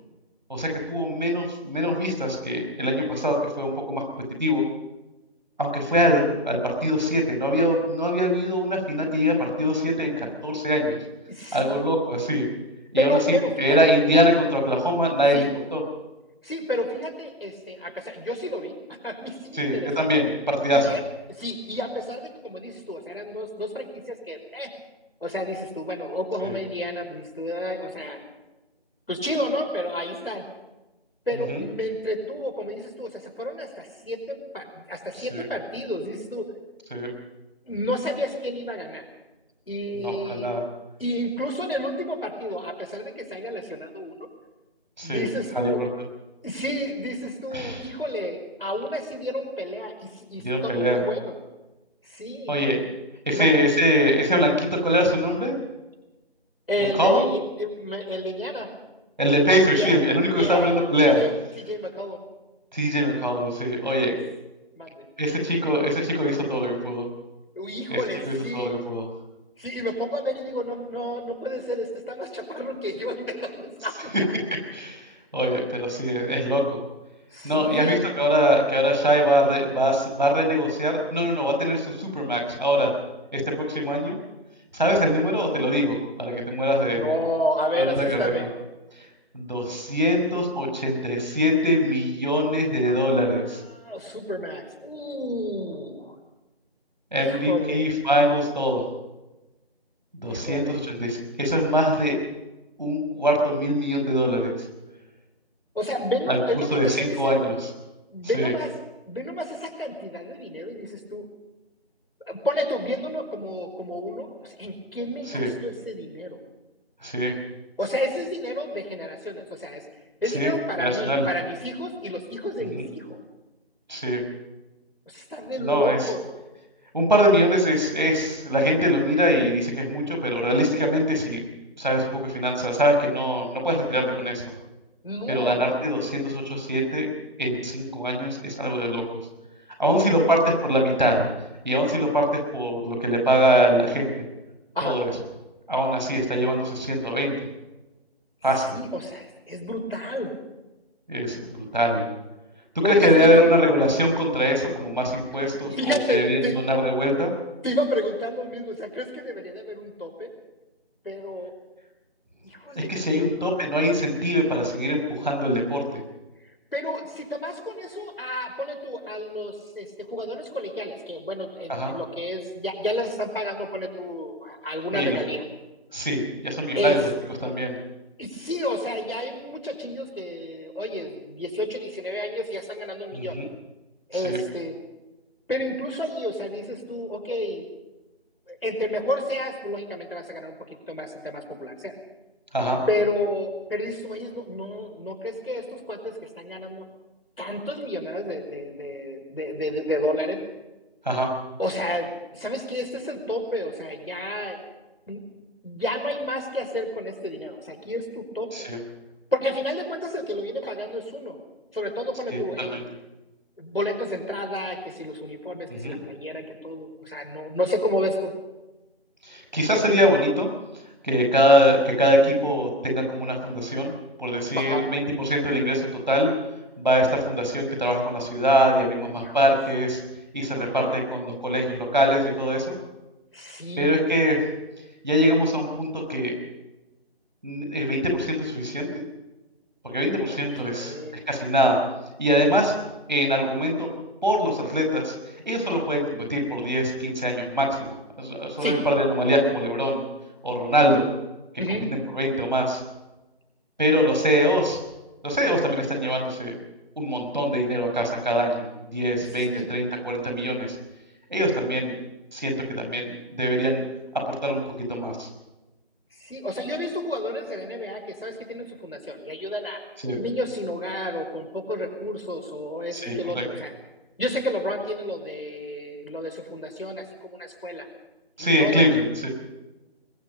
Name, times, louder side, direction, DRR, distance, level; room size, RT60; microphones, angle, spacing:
voice 1, 0.5-4.0 4.4-4.7 5.6-11.0 11.5-12.4 12.9-13.2 13.6-15.8 19.5-20.9 26.4-26.5 31.3-31.6 35.1-35.5 36.9-37.1 39.9-40.6 45.0-45.2 45.6-45.9 47.5-47.9 50.4-51.0 52.5-52.8 53.3-55.6 57.0-57.3 59.2-61.2 62.7-64.2 65.2-67.1 67.9-68.0 68.2-69.1 74.7-76.8 77.4-82.9 83.3-84.2 84.7-87.1 87.8-88.3 89.3-93.6 97.1-98.8 100.2-102.2 102.8-104.7 106.3-106.4 106.7-107.5 108.3-108.5 115.3-115.5 117.0-117.4 120.3-120.5 120.8-121.3 122.7-122.8 123.9-124.2 125.6-126.0 126.9-131.4 131.8-134.4 135.3-137.1 137.4-139.0 139.8-141.2 141.6-144.1 144.8-145.1 145.7-147.3 148.4-148.8 151.1-152.0 152.8-157.3 162.8-166.0 171.7-171.9 174.9-175.2 175.9-177.0 177.4-177.8 183.1-183.4 184.1-184.4 192.5-192.8 201.1-201.3 208.5-208.8 212.3-212.8 215.7-216.0 219.2-220.5 221.0-223.9 224.2-226.3 226.8-230.0 230.3-232.7 233.8-234.4 235.0-236.3 237.4-239.0 239.8-241.0 241.3-241.8 242.2-242.8 243.1-243.9 244.2-245.1 245.5-250.0 250.4-251.1 251.9-252.8 253.8-254.8 255.2-256.6 257.0-260.8 261.3-262.0 262.3-263.8 264.3-264.6 264.9-265.3 270.0-270.2 272.9-273.4 278.4-279.3, equal, 45° right, 3 dB, 5.7 m, -23 dB
voice 2, 11.3-11.8 13.0-13.8 15.3-15.5 16.4-20.0 20.7-21.0 21.3-24.7 25.2-28.2 29.1-30.5 31.3-36.5 37.6-39.1 39.7-40.5 41.0-44.3 45.0-45.8 46.4-51.3 52.0-52.5 53.3-53.6 56.7-58.7 59.7-59.9 60.3-62.2 64.7-65.0 67.5-68.7 69.6-74.4 75.9-76.0 77.3-78.0 86.8-88.5 92.8-93.4 93.7-96.1 97.2-97.8 100.2-100.8 105.7-107.5 108.1-108.7 109.1-111.3 112.2-116.4 117.8-119.9 120.2-123.2 125.1-126.2 135.0-136.1 139.8-140.3 144.7-145.0 148.7-150.3 152.8-153.4 155.3-156.6 157.6-160.3 161.0-161.5 162.4-163.3 166.7-175.4 176.7-177.0 178.2-183.4 184.1-184.7 185.5-187.7 188.5-191.9 192.9-196.8 197.4-200.4 201.6-204.6 205.1-205.2 205.6-208.7 209.3-211.4 211.7-212.8 213.6-218.3 224.5-224.8 229.1-229.5 230.6-231.0 233.3-233.9 240.3-241.2 245.7-245.9 248.6-248.8 251.6-251.9 259.1-259.7 266.1-269.8 270.2-273.7 274.2-277.9 278.4-278.9, left 1 dB, 65° left, 5 dB, 5.0 m, -30 dB
22.5 x 22.0 x 5.4 m, 1.0 s
figure-of-eight pair, 175°, 31 cm